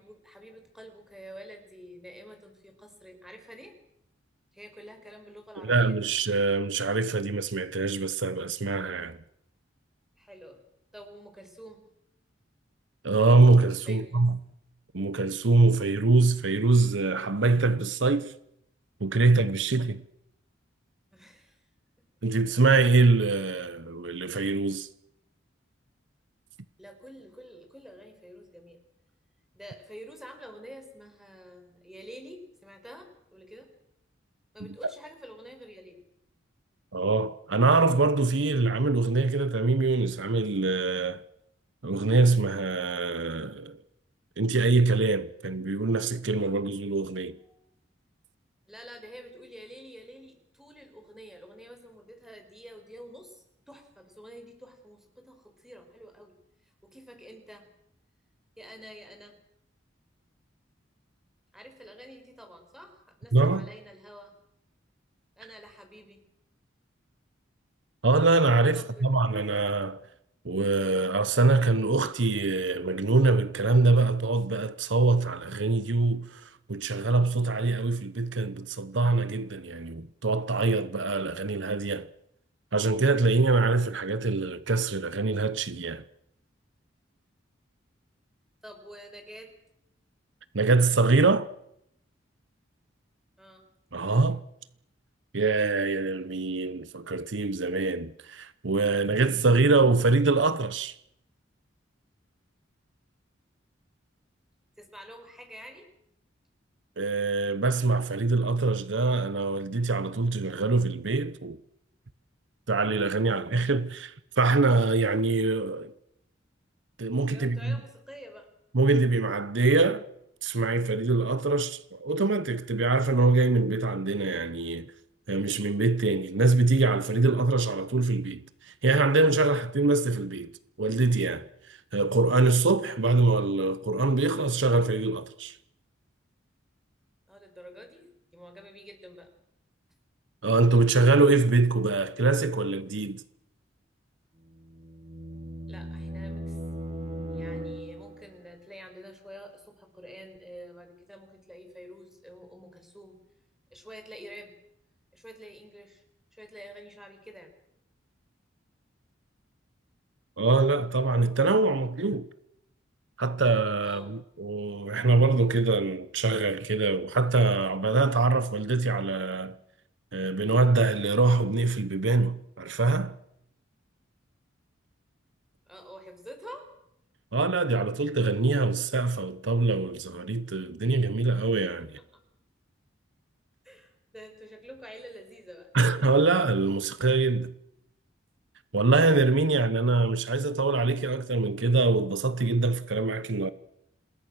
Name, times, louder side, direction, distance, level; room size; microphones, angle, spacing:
voice 1, 0.0-3.7 4.5-6.0 10.2-10.6 10.9-11.9 13.8-14.1 21.1-21.6 22.0-22.1 26.8-28.8 29.5-33.7 34.5-36.0 47.4-47.6 48.7-56.3 56.8-57.7 58.6-59.4 61.5-64.3 65.4-66.2 68.7-69.0 88.6-89.5 93.4-93.6 104.8-105.9 117.3-118.5 137.3-139.3 145.7-146.6 147.3-153.2 153.7-154.5 155.1-156.0 156.3-157.5 163.8-164.1 175.7-176.7 182.0-182.2 183.6-185.7, equal, ahead, 4.8 m, -48 dB
voice 2, 5.6-9.2 13.0-14.4 14.9-18.3 19.0-20.0 22.2-24.9 34.6-34.7 36.9-41.2 41.8-43.8 44.4-47.4 63.3-63.7 68.0-70.0 70.4-76.4 76.7-82.1 82.7-86.0 90.5-91.5 93.9-94.4 95.3-100.9 107.0-111.6 112.7-115.9 117.0-117.8 118.7-120.1 120.4-124.9 125.3-128.4 128.8-130.5 130.8-135.6 140.4-143.2 160.4-162.3 163.2-169.6 170.1-173.2 177.3-182.0 185.7-187.5 188.7-193.5, right 3 dB, 75° right, 0.9 m, -24 dB
sound 1, 144.4-148.4, equal, 35° right, 1.6 m, -38 dB
27.0 x 21.0 x 6.4 m
head